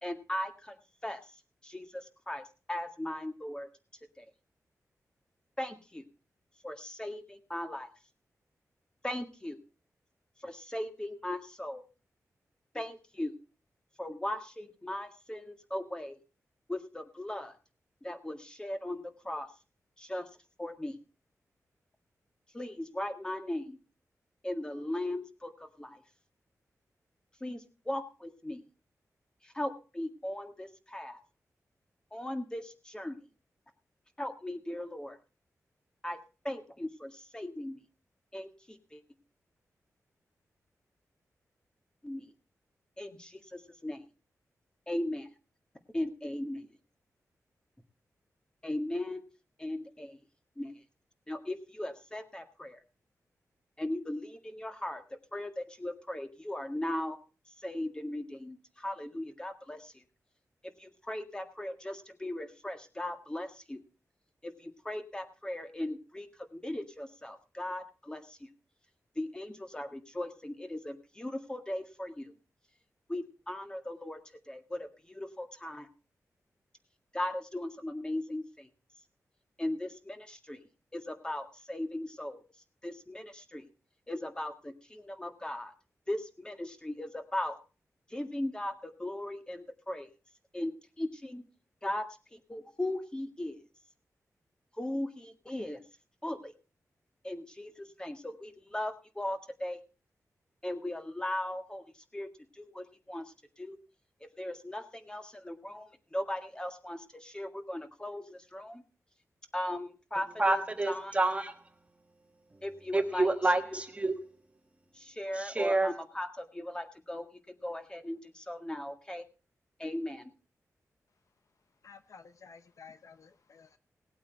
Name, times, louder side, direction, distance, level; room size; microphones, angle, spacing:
voice 1, 0.0-0.8 1.0-1.2 1.6-3.7 4.2-4.3 5.6-6.0 6.6-7.9 9.0-9.6 10.4-11.8 12.7-13.3 14.0-16.2 16.7-17.5 18.0-19.5 20.0-20.3 20.6-21.0 22.5-23.8 24.4-26.0 27.4-28.6 29.4-31.2 32.1-33.2 34.2-35.2 36.0-36.2 36.4-37.8 38.3-39.0 42.0-42.3 43.0-44.0 44.9-45.3 45.9-46.7 48.6-49.2 49.6-50.2 50.6-50.7 51.3-52.8 53.8-55.0 55.3-57.2 57.6-60.0 60.8-63.8 64.4-68.5 69.2-72.3 73.1-74.2 74.5-75.9 77.1-78.7 79.6-80.6 80.9-82.4 82.8-83.6 84.1-85.7 86.1-87.6 88.1-90.1 90.5-90.7 91.0-91.4 91.8-92.0 92.3-93.6 94.7-95.8 96.2-96.5 97.2-99.8 100.6-101.8 102.1-102.3 102.5-103.8 104.4-108.8 109.5-110.3 110.9-111.0 112.6-113.3 114.9-117.3 117.6-119.2 119.8-120.3, left 1 dB, 15° left, 1.8 m, -38 dB
voice 2, 110.1-111.9 112.5-112.6 112.9-114.4 115.3-115.9, right 2 dB, 20° right, 1.5 m, -29 dB
voice 3, 121.8-123.8, left 6 dB, 65° left, 0.8 m, -53 dB
18.5 x 8.6 x 4.0 m
wide cardioid pair, 105°, 6 cm